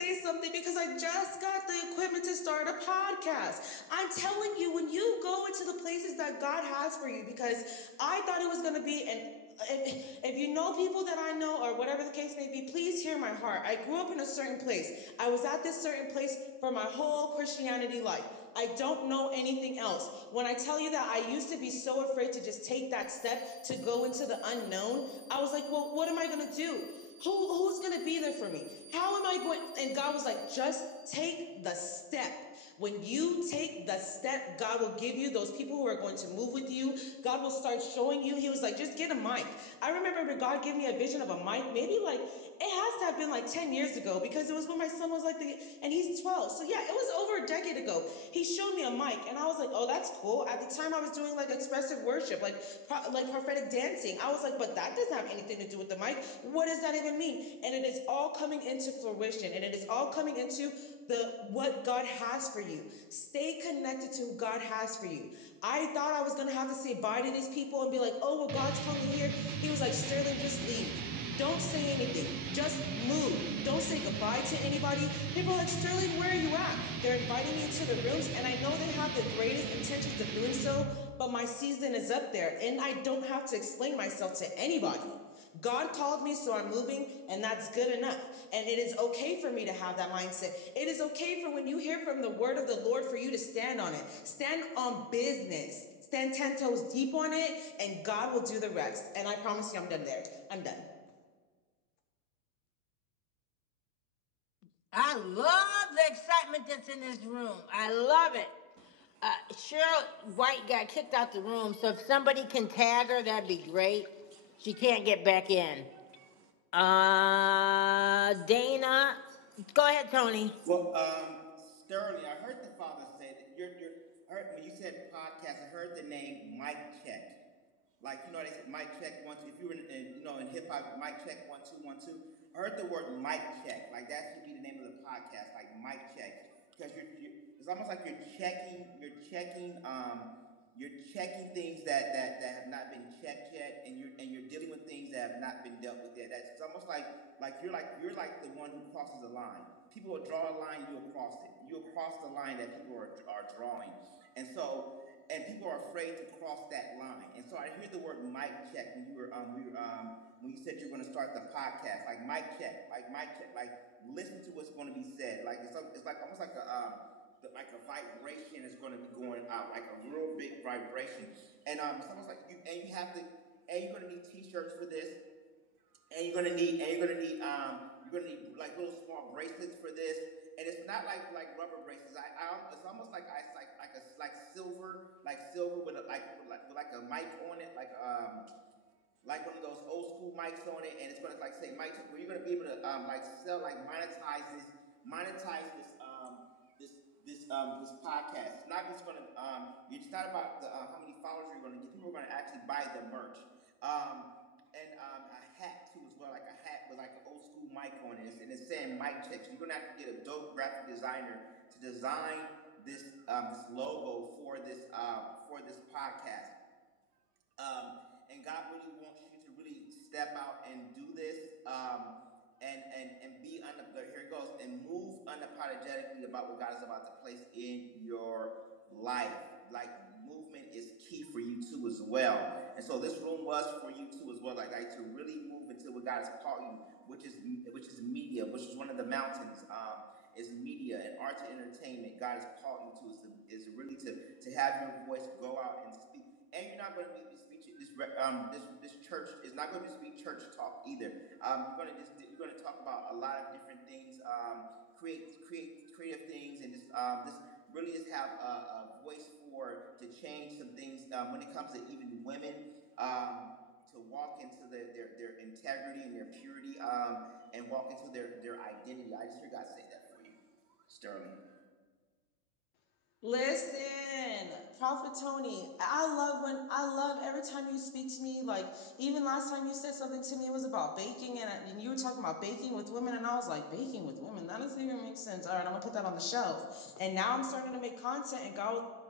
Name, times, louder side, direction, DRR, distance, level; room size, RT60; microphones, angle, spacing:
voice 1, 0.0-9.2 9.6-16.4 16.6-18.2 18.5-26.8 27.2-71.0 71.3-85.0 85.4-95.8 96.1-100.9 273.2-288.8, left 6 dB, 25° left, 7 dB, 0.5 m, -35 dB
sound 1, 23.0-31.5, left 1 dB, 40° right, 2.4 m, -55 dB
sound 2, 68.5-81.0, right 6 dB, 20° right, 0.6 m, -37 dB
voice 2, 104.9-108.5 109.2-114.1 114.6-115.9 116.7-119.2 119.8-120.5, left 13 dB, 85° left, 18 dB, 0.6 m, -29 dB
voice 3, 110.4-110.8 111.3-112.1 114.3-114.9 115.9-116.5 117.9-118.2 119.5-119.8 120.7-123.9 124.3-127.2 128.0-132.2 132.5-136.3 136.8-137.3 137.6-140.3 140.8-147.1 147.4-149.7 149.9-160.1 160.4-163.7 164.0-167.0 167.4-173.3 173.7-175.1 176.1-180.2 180.6-188.4 189.2-194.7 195.0-196.4 196.8-196.9 197.2-203.4 203.8-204.2 204.7-211.4 211.7-212.5 212.8-216.5 217.6-217.9 218.3-222.1 222.6-228.5 228.9-229.4 229.7-246.2 246.5-254.6 255.0-262.6 263.0-263.5 263.9-267.2 267.5-270.3 270.9-271.6, right 6 dB, 70° right, 5 dB, 1.7 m, -42 dB
12.5 x 4.6 x 6.5 m, 1.4 s
hypercardioid pair, 140°, 48 cm